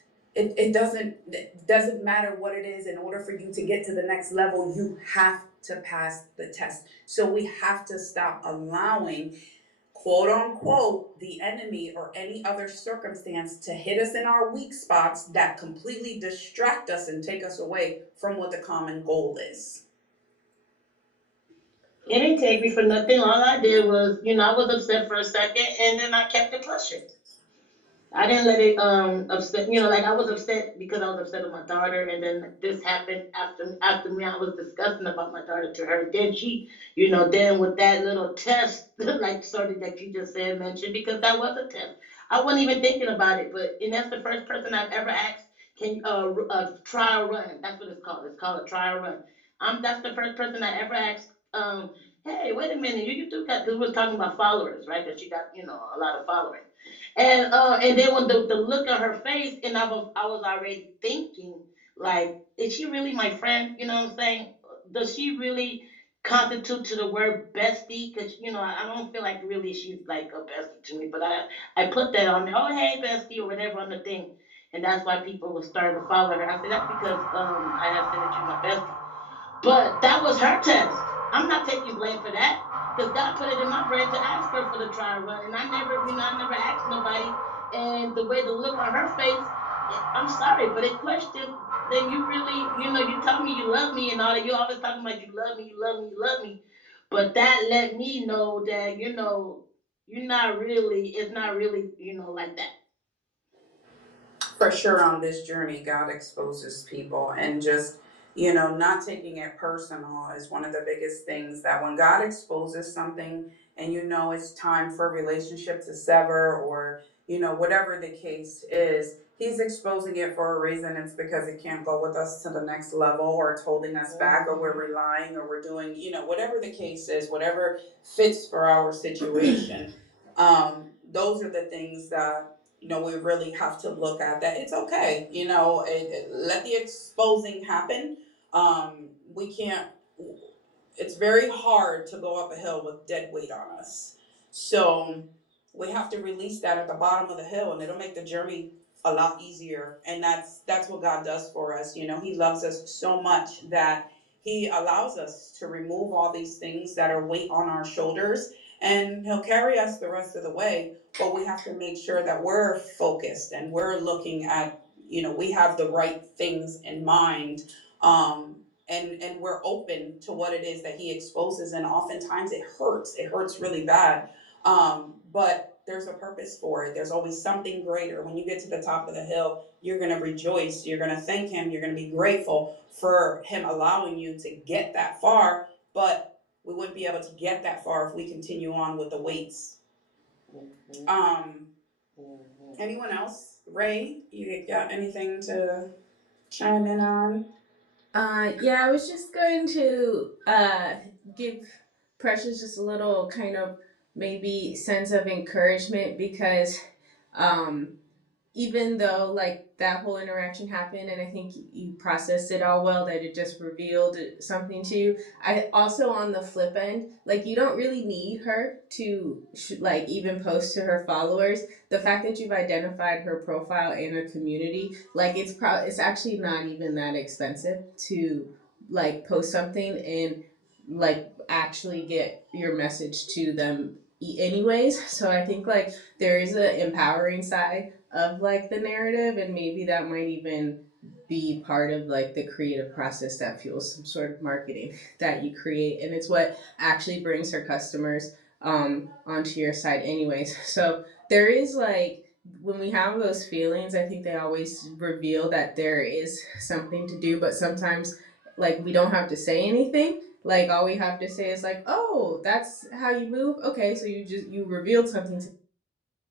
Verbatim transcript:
it, it doesn't it doesn't matter what it is. In order for you to get to the next level, you have to pass the test. So we have to stop allowing, quote unquote, the enemy or any other circumstance to hit us in our weak spots that completely distract us and take us away from what the common goal is. It didn't take me for nothing. All I did was, you know, I was upset for a second, and then I kept it pushing. I didn't let it um upset, you know, like I was upset because I was upset with my daughter, and then this happened after after me. I was discussing about my daughter to her. Then she, you know, then with that little test, like something that you just said, mentioned, because that was a test. I wasn't even thinking about it, but and that's the first person I've ever asked, can you uh, uh try a run? That's what it's called. It's called a try a run. Um, that's the first person I ever asked. Um, hey, wait a minute, you, you do got, because we was talking about followers, right? Because she got, you know, a lot of following. And uh, and then when the, the look on her face, and I was I was already thinking, like, is she really my friend? You know what I'm saying? Does she really constitute to the word bestie? Because, you know, I, I don't feel like really she's like a bestie to me, but I, I put that on there, oh, hey, bestie, or whatever on the thing. And that's why people were starting to follow her. I said, that's because um I have said that you're my bestie. But that was her test. I'm not taking blame for that, because God put it in my brain to ask her for the trial run, and I never, you know, I never asked nobody. And the way the look on her face, I'm sorry, but it questioned. Then you really, you know, you tell me you love me and all that. You always talking about you love me, you love me, you love me. But that let me know that, you know, you're not really, it's not really, you know, like that. For sure, on this journey, God exposes people, and just, you know, not taking it personal is one of the biggest things. That when God exposes something and you know it's time for a relationship to sever, or, you know, whatever the case is, he's exposing it for a reason. It's because it can't go with us to the next level, or it's holding us back, or we're relying, or we're doing, you know, whatever the case is, whatever fits for our situation. Um, those are the things that, you know, we really have to look at. That it's okay, you know, it, it, let the exposing happen. Um, we can't, it's very hard to go up a hill with dead weight on us. So we have to release that at the bottom of the hill, and it'll make the journey a lot easier. And that's, that's what God does for us. You know, he loves us so much that he allows us to remove all these things that are weight on our shoulders, and he'll carry us the rest of the way. But we have to make sure that we're focused and we're looking at, you know, we have the right things in mind, um, and, and we're open to what it is that he exposes. And oftentimes it hurts. It hurts really bad. Um, but there's a purpose for it. There's always something greater. When you get to the top of the hill, you're going to rejoice. You're going to thank him. You're going to be grateful for him allowing you to get that far. But we wouldn't be able to get that far if we continue on with the weights. Mm-hmm. Um, mm-hmm. Anyone else? Ray, you got anything to chime in on? Uh, yeah, I was just going to uh, give Precious just a little kind of maybe sense of encouragement, because um, even though like that whole interaction happened, and I think you processed it all well, that it just revealed something to you, I also, on the flip end, like, you don't really need her to sh- like even post to her followers. The fact that you've identified her profile in a community, like, it's pro- it's actually not even that expensive to like post something and like actually get your message to them anyways. So I think like there is an empowering side of like the narrative, and maybe that might even be part of like the creative process that fuels some sort of marketing that you create, and it's what actually brings her customers um onto your site anyways. So there is like, when we have those feelings, I think they always reveal that there is something to do, but sometimes like we don't have to say anything. Like all we have to say is like, oh, that's how you move, okay, so you just you revealed something to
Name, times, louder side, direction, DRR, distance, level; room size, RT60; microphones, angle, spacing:
voice 1, 0.4-5.4 5.6-9.5 10.0-17.9 18.2-19.7 104.4-113.4 113.8-116.9 117.3-119.1 119.4-127.7 128.1-129.8 130.4-132.4 132.8-138.1 138.5-139.8 140.2-140.3 141.0-144.1 144.5-145.2 145.7-148.6 149.0-150.4 150.7-154.0 154.4-160.9 161.2-164.7 165.1-166.1 166.4-168.6 168.9-174.2 174.6-175.6 175.9-179.5 179.8-182.6 183.0-185.6 185.9-186.2 186.6-189.7 191.1-191.6 192.8-193.4 193.7-195.9 196.5-197.4, right 1 dB, 40° right, -3 dB, 1.9 m, -26 dB
voice 2, 22.1-27.0 28.1-34.5 34.8-41.9 42.3-45.3 45.8-49.2 49.6-51.1 51.5-51.9 52.2-56.6 56.9-60.8 61.0-61.6 62.0-62.3 62.6-65.7 66.2-78.8 79.3-81.0 81.3-82.6 83.0-87.3 87.7-89.4 89.9-91.5 91.8-96.5 97.1-99.6 100.1-102.7 124.1-124.6 190.5-191.1 192.2-192.8, equal, 10° left, -4 dB, 1.0 m, -25 dB
sound 1, 75.8-94.7, right 3 dB, 20° right, 1.5 m, -31 dB
voice 3, 129.3-129.7 161.1-161.2 198.1-201.8 202.2-203.7 204.2-206.9 207.3-207.9 208.5-228.5 228.9-230.3 230.9-231.2 231.5-233.9 234.2-237.8 238.1-240.7 241.0-248.3 248.6-250.9 251.3-252.1 252.5-258.3 258.6-260.2 260.4-265.5, right 2 dB, 60° right, 0 dB, 0.6 m, -26 dB
3.3 x 3.3 x 2.5 m, 0.38 s
head